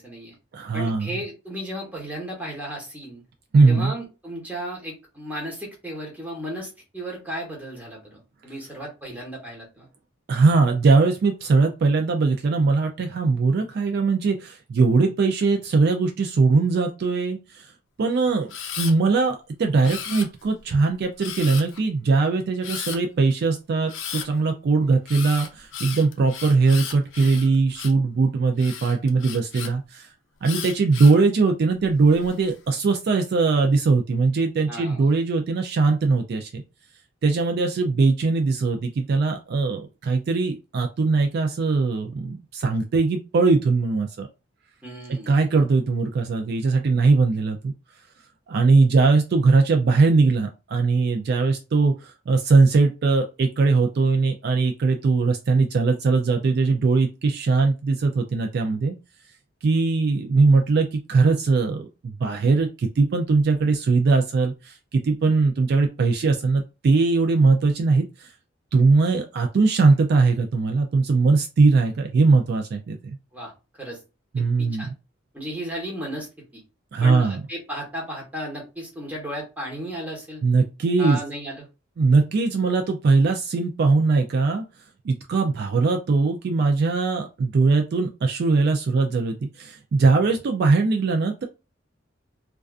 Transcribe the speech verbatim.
नाहीये. पण हां. हे तुम्ही जेव्हा पहिल्यांदा पाहिला हा सीन, हं, हं. तेव्हा तुमच्या एक मानसिकतेवर किंवा मनस्थितीवर काय बदल झाला बरं? तुम्ही सर्वात पहिल्यांदा पाहिलात तेव्हा? हां, ज्यावेळेस मी सर्वात पहिल्यांदा बघितलं ना, मला वाटतं हा मूर्ख आहे का? म्हणजे एवढे पैसे आहेत, सगळ्या गोष्टी सोडून जातोय. पण अ, मला त्या डायरेक्टरने इतकं छान कॅप्चर केलं ना, की ज्यावेळेस त्याच्याकडे सगळे पैसे असतात, तो चांगला कोट घातलेला, एकदम प्रॉपर हेअर कट केलेली, सूट-बूटमध्ये पार्टीमध्ये बसलेला आणि त्याचे डोळे जे होते ना, त्या डोळ्यामध्ये अस्वस्थ असं दिसत होती. म्हणजे त्यांचे हां. डोळे जे होते ना, शांत नव्हते असे. त्याच्यामध्ये असं बेचैनी दिसत होती, की त्याला अ, काहीतरी आतून नाही का असं सांगतंय, की "पळ इथून" म्हणून असं. हं. "काय करतोय तू मूर्ख असा? याच्यासाठी नाही बनलेला तू." आणि ज्यावेळेस तो घराच्या बाहेर निघाला आणि ज्यावेळेस तो अ, सनसेट अ, एकडे होतोय आणि आणि इकडे तो रस्त्याने चालत-चालत जातोय. त्याचे डोळे इतके शांत दिसत होते ना त्यामध्ये, की मी म्हटलं, की खरंच अ, बाहेर किती पण तुमच्याकडे सुविधा असेल, किती पण तुमच्याकडे पैसे असेल ना, ते एवढे महत्त्वाचे नाहीत. तुम्ही आतून शांतता आहे का तुम्हाला? तुमचं मन स्थिर आहे का? हे महत्त्वाचं आहे तिथे. वाह! खरंच किती छान. हं. म्हणजे ही झाली मनस्थिती. पण अ, हां. ते पाहता-पाहता नक्कीच तुमच्या डोळ्यात पाणीही आलं असेल? का नक्कीच. नाही आलं? नक्कीच मला तो पहिलाच सीन पाहून नाही का, इतका भावला तो, की माझ्या डोळ्यातून अश्रू यायला सुरुवात झाली होती. ज्यावेळेस तो बाहेर निघाला ना, तर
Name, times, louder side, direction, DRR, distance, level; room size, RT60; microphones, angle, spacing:
voice 1, 0.0-0.4 0.7-3.2 3.7-9.9 34.7-35.1 44.8-45.4 73.3-73.5 73.8-74.0 74.4-74.9 75.3-76.3 76.5-76.6 77.0-80.4 81.0-81.7, equal, 10° right, -2 dB, 0.9 m, -34 dB
voice 2, 0.5-1.1 3.5-3.9 10.3-17.7 18.0-18.5 18.8-30.1 30.4-36.6 37.2-44.3 45.1-47.7 48.5-58.9 59.6-68.3 68.7-73.2 74.3-74.9 76.9-77.4 80.4-81.2 82.0-84.6 85.0-91.4, right 4 dB, 55° right, 3 dB, 0.3 m, -20 dB
Camera, 18.5-18.9 19.8-20.6 21.2-21.8 22.6-23.0 23.9-24.3 25.1-28.0 28.6-29.7 30.4-31.2 31.8-32.4, left 8 dB, 65° left, 0.4 m, -35 dB
2.4 x 2.3 x 2.4 m, 0.29 s
head